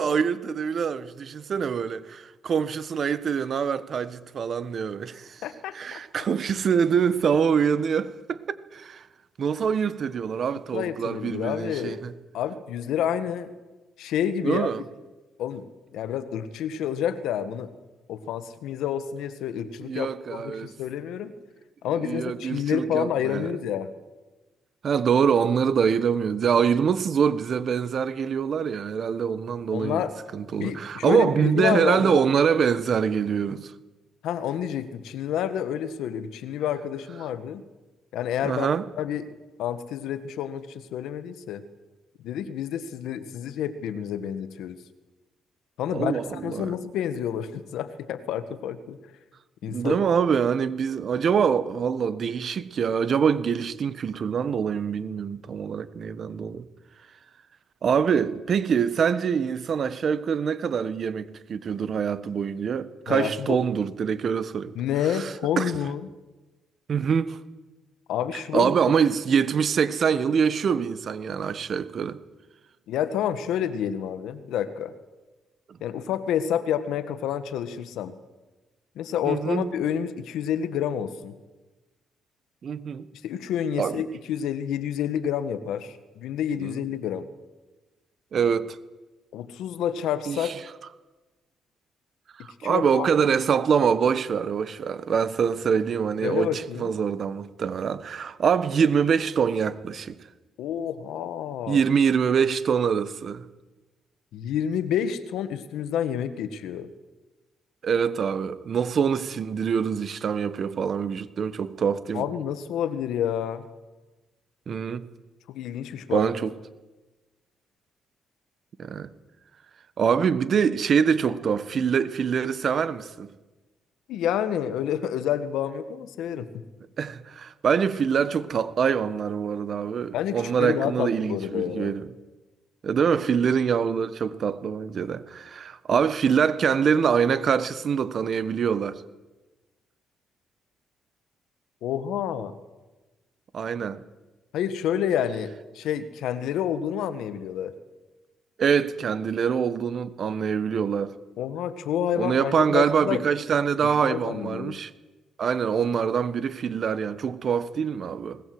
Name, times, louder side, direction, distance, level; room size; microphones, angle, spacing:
voice 1, 0.0-5.4 5.7-9.0 9.4-12.1 14.4-14.8 19.8-20.7 21.9-23.5 24.8-30.0 30.3-33.7 38.4-38.8 45.9-46.7 49.7-56.6 57.8-64.7 65.1-65.7 66.9-67.4 68.5-72.2 79.2-79.7 82.6-83.1 83.8-84.0 86.6-86.8 88.3-88.8 90.3-90.5 92.4-100.2 101.7-103.5 107.8-112.3 114.7-115.1 116.1-116.5 118.8-119.1 120.0-123.3 127.0-132.1 132.8-139.0 143.5-144.0 148.6-151.1 152.2-154.9 155.4-158.4, right 7 dB, 55° right, 1.4 m, -25 dB
voice 2, 5.4-6.2 10.7-12.0 12.3-13.5 14.0-14.7 15.4-17.7 18.1-21.3 21.8-23.9 29.7-30.1 30.6-32.2 34.2-37.6 38.1-38.7 39.0-39.3 39.6-41.6 42.2-44.8 45.8-49.0 49.6-50.0 63.1-63.6 64.7-66.1 68.1-68.7 72.9-74.9 75.8-78.1 78.9-81.3 83.2-87.2 89.3-90.5 92.6-93.1 96.2-96.9 100.6-101.8 104.3-106.9 112.1-113.6 115.5-116.2 124.1-126.5 130.1-132.0 141.8-142.5 144.5-147.7 151.4-153.2 153.8-154.8, left 9 dB, 85° left, 1.6 m, -29 dB
20.5 x 19.5 x 7.9 m
cardioid pair, 90°, 0 cm